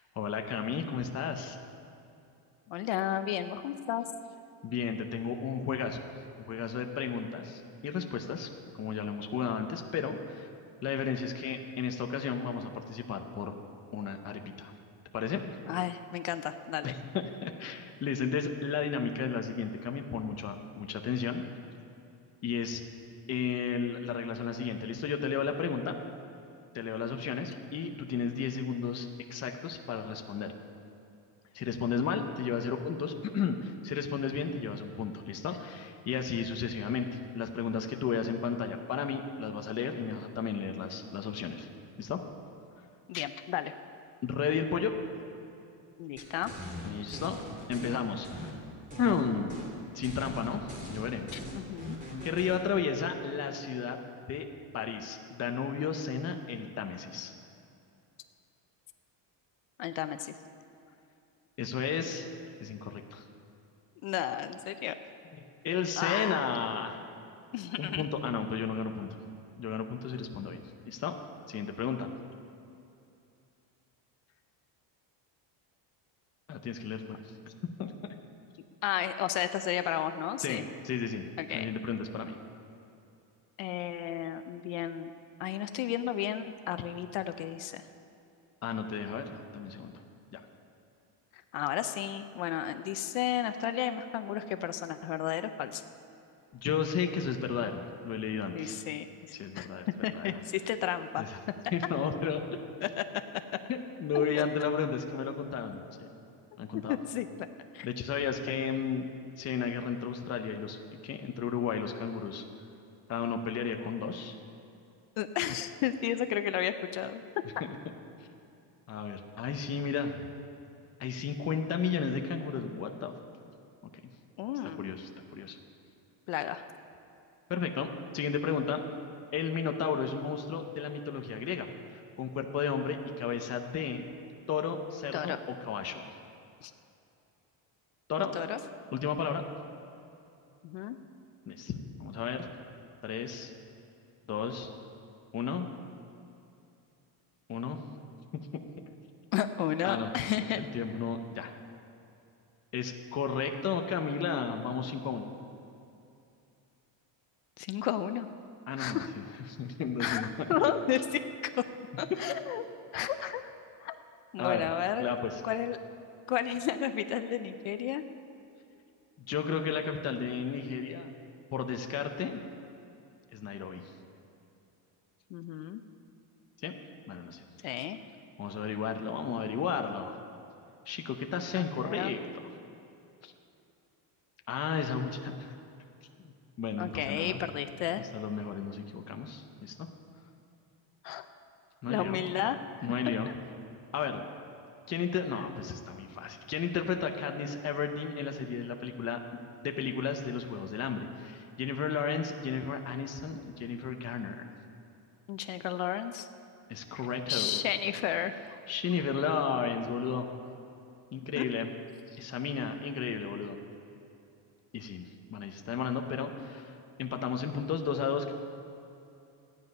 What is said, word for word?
Hola Cami, ¿cómo estás? Hola, bien, ¿vos cómo estás? Bien, te tengo un juegazo, un juegazo de preguntas y respuestas, como ya lo hemos jugado antes, pero la diferencia es que en esta ocasión vamos a participar por una arepita. ¿Te parece? Ay, me encanta, dale. Listo, entonces la dinámica es la siguiente, Cami, pon mucha, mucha atención y es, el- la regla son la siguiente, listo, yo te leo la pregunta, te leo las opciones y tú tienes diez segundos exactos para responder. Si respondes mal, te llevas cero puntos. Si respondes bien, te llevas un punto, ¿listo? Y así sucesivamente. Las preguntas que tú veas en pantalla para mí, las vas a leer y me vas a también leer las, las opciones. ¿Listo? Bien, dale. ¿Ready el pollo? ¿Lista? ¿Listo? Empezamos. Hmm, Sin trampa, ¿no? Yo veré. Ujú. ¿Qué río atraviesa la ciudad de París? Danubio, Sena, el Támesis. Ahorita me decís. Eso es, es incorrecto. No, ¿en serio? El Ah. Sena. Un punto. Ah, no, pues yo no gano punto. Yo gano puntos si respondo bien. ¿Listo? Siguiente pregunta. Ah, tienes que leer, pues. Ah, o sea, esta sería para vos, ¿no? Sí, Sí. sí, sí, sí. Ok. La siguiente pregunta es para mí. Eh, bien. Ay, no estoy viendo bien arribita lo que dice. Ah, no te deja ver. Dame un segundo. Ya. Ahora sí. Bueno, dice, en Australia hay más canguros que personas. ¿Verdadero o falso? Yo sé que eso es verdadero. Lo he leído Y antes. sí. Sí, es verdadero, es verdadero. Hiciste trampa. Es- No, pero no vi antes la pregunta, es que me lo contaron. Sí, me han contado. Sí, claro. De hecho, ¿sabías que mm, si hay una guerra entre Australia y los, ¿qué? Entre Uruguay y los canguros, cada uno pelearía con dos? Sí, eso creo que lo había escuchado. A ver. Ay, sí, mira. Hay cincuenta millones de canguros. What the fuck? Ok. Está Mm, curioso, está curioso. plaga. Perfecto. Siguiente pregunta. El Minotauro es un monstruo de la mitología griega, con cuerpo de hombre y cabeza de toro, cerdo Toro. o caballo. ¿Toro? Toro. Última palabra. Ujú. Listo. Vamos a ver. Tres, dos, uno, uno. Ah, Uno. no. El tiempo no. Ya. Es correcto, Camila. Vamos cinco a uno. Cinco a uno. Ah, no, no, sí. Dos, uno. De cinco. A Bueno, a ver, lea ver, pues. ¿cuál es, cuál es la capital de Nigeria? Yo creo que la capital de Nigeria, por descarte, es Nairobi. Ujú. ¿Sí? Bueno, no sé. Sí. Vamos a averiguarlo, vamos a averiguarlo. Chico, ¿qué tal sea Bueno, incorrecto? Ah, esa mucha. Bueno, no ok, pasa nada. perdiste. Hasta los mejores nos equivocamos. ¿Listo? No hay La lío. humildad. No hay lío. A ver, ¿quién inter... No, pues está muy fácil. ¿Quién interpreta a Katniss Everdeen en la serie de la película de películas de los Juegos del Hambre? Jennifer Lawrence, Jennifer Aniston, Jennifer Garner. Jennifer Lawrence. Es correcto. Jennifer. Jennifer Lawrence, boludo. Increíble. Esa mina, increíble, boludo. Y sí, bueno, ahí se está demorando, pero empatamos en puntos dos a dos.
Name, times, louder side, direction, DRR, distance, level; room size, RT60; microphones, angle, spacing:
voice 1, 0.2-1.6 4.6-6.0 6.5-8.5 8.8-10.5 10.8-13.5 13.9-14.7 15.1-15.5 16.8-17.0 17.4-21.4 22.4-22.8 23.3-26.0 26.7-30.5 31.5-41.7 42.0-42.2 44.2-44.9 46.8-47.4 47.7-48.6 49.0-49.5 49.9-51.3 52.2-54.5 54.7-57.3 61.6-62.3 62.6-63.2 65.6-67.0 67.8-69.1 69.6-71.1 71.5-72.1 76.5-77.2 77.8-77.9 80.4-81.2 81.5-82.4 88.6-89.9 90.3-90.4 96.5-98.8 99.3-99.8 100.1-100.4 101.2-101.4 101.7-102.6 103.7-106.1 106.6-107.0 107.8-109.1 109.4-110.8 111.0-112.4 113.1-114.4 118.9-120.3 121.0-123.1 124.8-125.6 127.5-128.8 129.3-134.0 134.5-135.3 135.6-136.0 138.1-138.4 138.9-139.4 141.5-142.5 143.0-143.5 144.3-144.7 145.3-145.7 147.5-147.8 149.8-150.1 150.6-151.6 152.7-155.3 158.7-159.0 159.5-160.3 164.4-164.7 165.0-165.4 169.2-171.1 171.5-172.4 173.3-173.8 176.6-176.8 177.1-177.4 178.4-180.2 180.9-182.2 183.2-183.3 184.5-185.5 186.2-186.3 186.6-187.4 188.0-189.9 191.8-192.2 192.8-193.3 193.9-194.2 194.9-199.2 199.6-204.4 206.7-207.6 208.7-210.3 211.1-211.7 212.2-213.6 214.7-215.0 215.3-216.7 217.0-218.3, left 7 dB, 30° left, 5 dB, 0.7 m, -33 dB
voice 2, 2.7-4.0 15.7-16.9 43.1-43.7 46.0-46.5 47.0-47.1 51.3-52.0 59.8-60.3 64.0-65.0 66.0-66.4 67.5-68.1 78.8-80.6 81.4-81.6 83.6-85.1 85.4-87.8 91.5-95.8 98.5-99.1 99.5-99.7 100.0-101.2 102.8-103.0 104.1-104.4 106.9-107.5 107.7-107.9 115.2-117.2 124.4-124.9 126.3-126.6 135.1-135.4 136.6-136.7 138.2-138.6 140.6-141.0 149.3-150.6 157.6-158.3 158.8-159.1 160.0-161.0 161.4-161.5 162.0-162.6 162.9-163.5 163.8-163.9 164.3-165.1 165.4-165.8 166.3-168.0 175.3-175.8 177.6-178.0 181.5-182.1 186.8-188.1 191.0-191.3 191.9-192.9 205.3-206.3 207.3-208.3 211.4-211.5, left 12 dB, 70° left, 10 dB, 0.7 m, -33 dB
sound 1, 46.2-47.9 48.2-49.2 49.5-49.7 50.0-52.6, left 1 dB, 15° right, 2.2 m, -41 dB
14.5 x 9.8 x 5.4 m, 2.7 s
cardioid pair, 160°, 50 cm